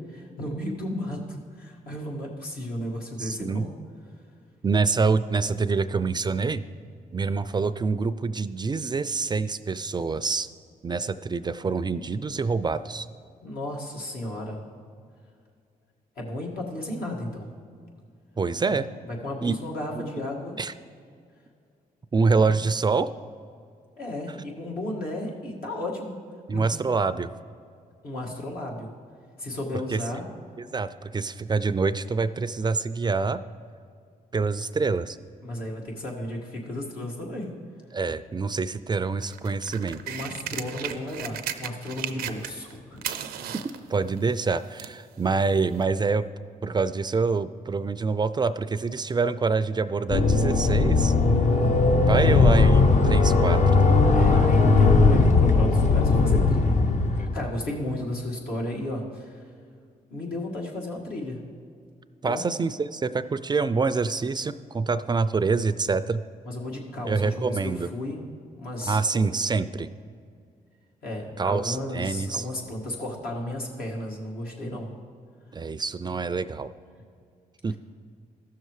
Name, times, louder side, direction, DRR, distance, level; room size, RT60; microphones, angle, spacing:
voice 1, 0.0-3.7 13.4-14.6 16.2-17.5 18.6-18.8 19.1-20.6 22.4-22.5 24.0-26.2 26.5-26.9 28.0-28.9 29.4-30.3 35.4-37.5 40.0-43.0 52.2-52.4 54.1-56.7 57.1-59.4 60.1-61.4 62.2-62.4 66.4-68.2 68.5-69.2 71.0-74.9 77.7-77.8, left 1 dB, 75° left, -2 dB, 1.8 m, -34 dB
voice 2, 3.2-3.6 4.6-6.6 7.1-10.5 10.8-13.1 18.4-18.9 19.4-19.5 20.0-20.1 20.6-20.7 22.1-23.1 26.5-27.3 29.9-30.0 30.6-33.4 34.3-35.2 37.9-40.0 43.0-43.2 43.5-43.6 43.9-46.3 46.6-51.1 52.1-53.8 54.2-54.6 62.2-66.2 67.0-67.9 68.9-69.9 71.4-72.4 75.5-76.7 77.6-77.7, right 4 dB, 30° right, 14 dB, 0.3 m, -26 dB
sound 1, 39.2-42.7 43.0-45.0 45.8-45.9, right 10 dB, 90° right, 0.5 m, -35 dB
sound 2, 50.1-57.5, left 3 dB, 50° left, 0.8 m, -19 dB
14.5 x 6.5 x 3.2 m, 2.2 s
cardioid pair, 60°, 16 cm